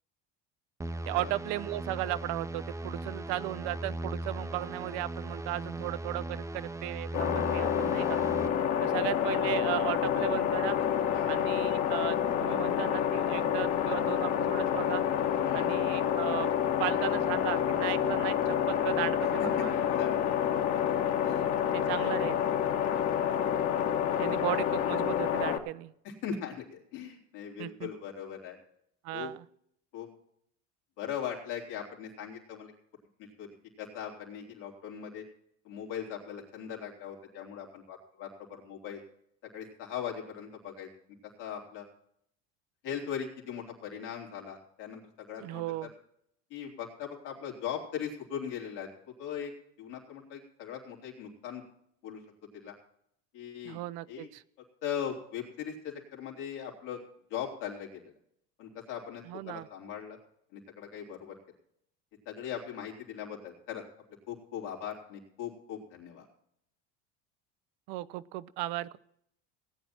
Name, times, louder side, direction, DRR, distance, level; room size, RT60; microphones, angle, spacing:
sound 1, 0.8-8.5, right 2 dB, 10° right, 0.7 m, -38 dB
voice 1, 1.1-8.2 8.8-10.8 11.3-15.0 15.5-16.5 16.8-19.8 21.7-22.5 24.2-25.9 27.6-27.9 29.0-29.4 45.4-45.9 53.6-54.4 59.3-59.7 67.9-69.0, right 16 dB, 75° right, 16 dB, 0.7 m, -36 dB
sound 2, 7.1-25.6, left 9 dB, 55° left, 1.7 m, -28 dB
voice 2, 19.6-21.5 21.8-22.1 22.9-23.2 24.3-24.4 26.0-28.6 29.1-29.3 29.9-30.1 31.0-32.7 33.4-33.5 33.8-35.2 35.7-39.0 39.5-40.9 41.4-41.9 42.8-45.0 45.3-45.9 46.5-48.9 49.2-49.5 49.8-51.6 52.0-52.2 52.5-52.7 53.3-53.8 54.1-54.3 54.8-57.0 57.3-58.0 58.6-60.2 60.5-61.3 62.3-63.8 64.3-66.3, left 8 dB, 85° left, 0 dB, 3.6 m, -40 dB
18.0 x 9.0 x 4.3 m, 0.71 s
supercardioid pair, 100°, 33 cm